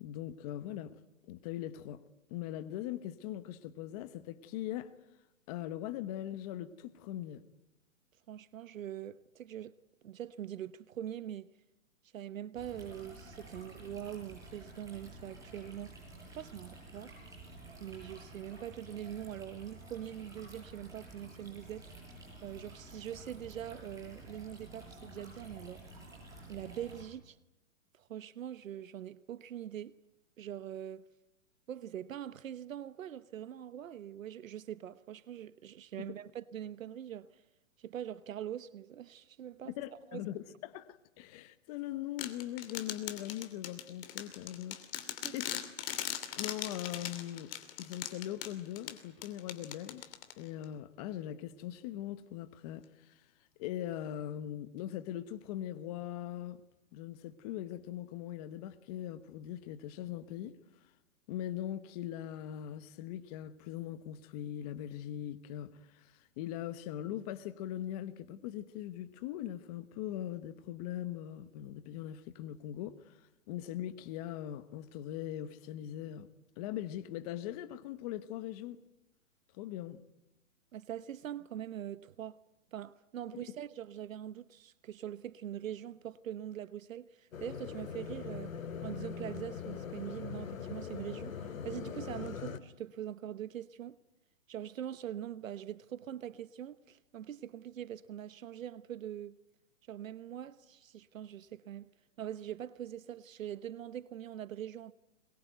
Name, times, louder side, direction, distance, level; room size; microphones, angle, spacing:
voice 1, 0.0-1.0 1.3-2.0 2.3-4.9 5.5-7.4 36.0-36.2 39.7-44.8 45.3-45.6 46.0-47.5 47.8-53.1 53.6-56.6 56.9-60.6 61.3-76.3 76.6-78.8 79.5-80.0, left 12 dB, 30° left, 1.1 m, -41 dB
voice 2, 8.3-9.8 10.0-11.5 12.1-15.9 16.3-17.1 17.8-21.8 22.4-25.8 26.5-27.4 27.9-30.0 30.4-31.0 31.7-37.4 37.8-39.7 40.1-40.2 45.2-45.4 80.7-82.4 82.7-94.0 94.5-99.4 99.9-101.9 102.2-104.9, right 10 dB, 80° right, 1.1 m, -43 dB
sound 1, 12.6-27.0, right 2 dB, 10° right, 7.8 m, -51 dB
Beads Falling Onto Wood, 42.2-50.6, left 10 dB, 45° left, 2.9 m, -41 dB
sound 2, 87.3-92.6, left 7 dB, 85° left, 2.2 m, -41 dB
22.5 x 22.0 x 9.2 m
hypercardioid pair, 160°, 40 cm